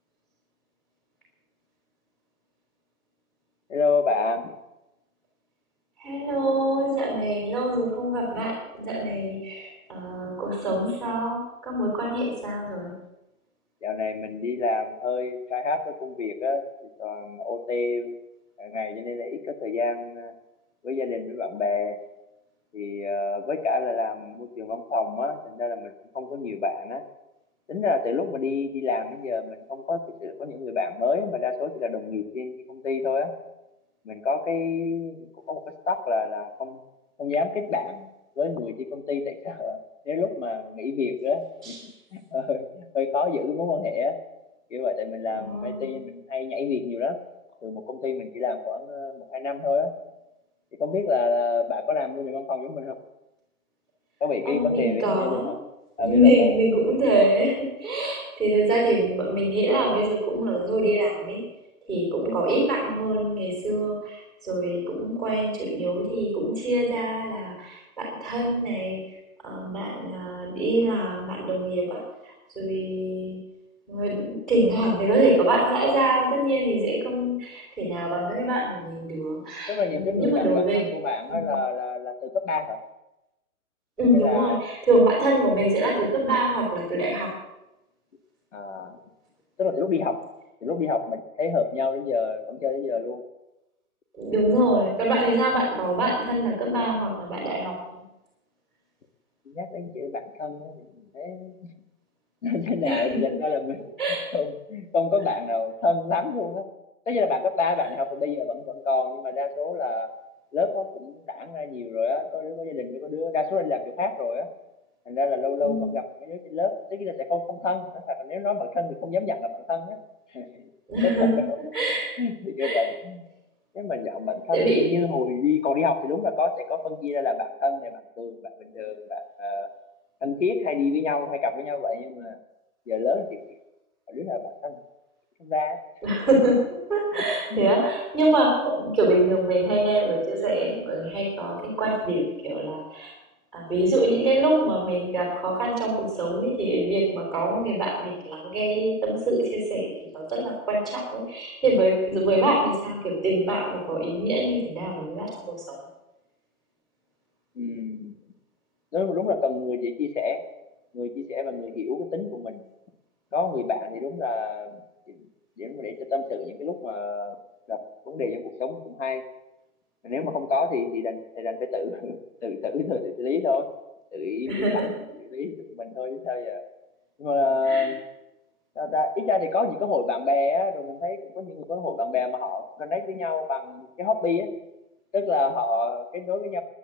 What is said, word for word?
Hello bạn, Hello, dạo này lâu rồi không gặp bạn. Dạo này ờ, cuộc sống sao? Các mối quan hệ sao rồi? dạo này mình đi làm hơi trái hát với công việc á, thì toàn ô tê cả ngày cho nên là ít có thời gian ờ, với gia đình với bạn bè. Thì ờ, với cả là làm môi trường văn phòng á, thành ra là mình cũng không có nhiều bạn á. Tính ra là từ lúc mà đi đi làm đến giờ mình không có thực sự có những người bạn mới, mà đa số chỉ là đồng nghiệp trên, trên công ty thôi á. Mình có cái có một cái stock là là không không dám kết bạn với người trên công ty, tại sợ nếu lúc mà nghỉ việc á hơi, hơi khó giữ mối quan hệ á, kiểu vậy. Tại mình Ồ, làm i tê nên mình hay nhảy việc nhiều lắm, từ một công ty mình chỉ làm khoảng ờ, một hai năm thôi á. Thì không biết là, là bạn có làm môi trường văn phòng giống mình không, có bị cái ờ, vấn đề mình về có gia đình có. không, à vì là Mình mình cũng thế. Thì thực ra thì bọn mình nghĩ là bây giờ cũng lớn rồi đi làm ấy thì cũng có ít bạn hơn ngày xưa, rồi cũng quen chủ yếu thì cũng chia ra là bạn thân này, ờ, bạn ờ, đi làm, bạn đồng nghiệp á, rồi rồi thỉnh thoảng thì có thể có bạn xã giao, tất nhiên thì sẽ không thể nào bằng các cái bạn của mình được. tức là những cái người Nhưng mà bạn đối bạn với thân của bạn á là là là từ cấp ba hả, ừm, hay đúng rồi, là thường bạn thân của mình sẽ là từ cấp ba hoặc là từ đại học. à, tức là từ lúc đi học, từ lúc đi học mình thấy hợp nhau đến giờ vẫn chơi đến giờ luôn. Đúng rồi, còn bạn thì sao? Bạn có bạn thân là cấp ba hoặc là bạn đại học không? Nhắc đến chữ bạn thân á thì mình thấy nói thế nào thì thật ra là mình không không có bạn nào thân lắm luôn á. Tất nhiên là bạn cấp ba bạn đại học thì bây giờ vẫn vẫn còn, nhưng mà đa số là lớp nó cũng tản ra nhiều rồi á, có đứa có gia đình, có đứa đa số là đi làm chỗ khác rồi á. Thành ra là lâu lâu vẫn gặp mấy đứa trên lớp, tất nhiên là sẽ không không thân, nói thật là nếu nói bạn thân thì không dám nhận là bạn thân á. Nói thật đó. Thì như vậy, nếu mà chọn bạn Tại thân như vì như hồi đi còn đi học thì đúng là có sẽ có phân chia ra là bạn thân này, bạn thường, bạn bình thường, bạn ờ, thân thiết hay đi với nhau hay cặp với nhau vậy. Nhưng mà giờ lớn thì đứa nào bạn thân không ra. thế á, nhưng mà kiểu bình thường mình hay nghe mọi người chia sẻ thì mọi người hay có cái quan điểm kiểu là à, ví dụ những cái lúc mà mình gặp khó khăn trong cuộc sống ấy, thì cái việc mà có một người bạn để lắng nghe tâm sự chia sẻ thì nó rất là quan trọng ấy. Thì với với bạn thì sao? Kiểu tình bạn nó có ý nghĩa như thế nào đối với bạn trong cuộc sống? Ừm, đúng, đúng là cần người để chia sẻ, người chia sẻ và người hiểu cái tính của mình. Có người bạn thì đúng là để để cho tâm sự những cái lúc mà gặp vấn đề trong cuộc sống cũng hay. Nếu mà không có thì thì đành thì đành phải tự tự tự tự, tự xử lý thôi, tự im im lặng tự xử lý được mình thôi chứ sao giờ. Nhưng mà sao ta, ít ra thì có những cái hội bạn bè á, rồi mình thấy cũng có những người có hội bạn bè mà họ connect với nhau bằng cái hobby á, tức là họ kết nối với nhau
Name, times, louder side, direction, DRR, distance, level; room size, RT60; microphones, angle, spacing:
voice 1, 3.7-4.5 13.8-16.6 17.0-18.1 18.6-20.3 20.8-22.0 22.7-27.0 27.7-33.3 34.1-36.8 37.2-38.1 38.4-39.8 40.1-44.2 44.7-47.2 47.6-49.9 50.8-53.0 54.2-55.6 56.0-56.6 79.7-82.8 84.1-84.6 88.5-89.0 89.6-90.2 90.6-93.2 99.5-101.7 102.4-103.9 104.3-106.7 107.1-110.1 110.5-114.5 115.1-120.0 120.3-120.7 121.0-121.6 122.2-123.2 123.7-129.7 130.2-132.4 132.9-133.4 134.1-134.8 135.4-135.8 137.1-137.2 137.5-137.7 157.6-158.2 158.9-160.4 160.9-162.6 163.3-164.8 165.1-165.2 165.6-167.4 167.7-169.2 170.0-173.7 174.1-175.0 175.3-176.6 177.2-178.0 178.8-184.5 185.1-186.6, left 4 dB, 50° left, 7 dB, 1.9 m, -28 dB
voice 2, 6.0-12.9 41.6-41.7 45.3-46.0 54.5-55.5 56.0-61.4 61.9-69.0 69.4-73.4 73.9-80.8 81.3-81.5 84.0-87.3 94.1-98.0 102.8-103.0 104.0-104.2 115.6-115.9 120.9-121.4 121.7-122.1 122.6-122.8 124.5-124.9 136.0-136.6 136.9-143.1 143.5-155.8 174.5-174.9 177.6-177.9, right 1 dB, ahead, -3 dB, 3.5 m, -24 dB
18.0 x 10.5 x 7.5 m, 0.95 s
hypercardioid pair, 175°, 45 cm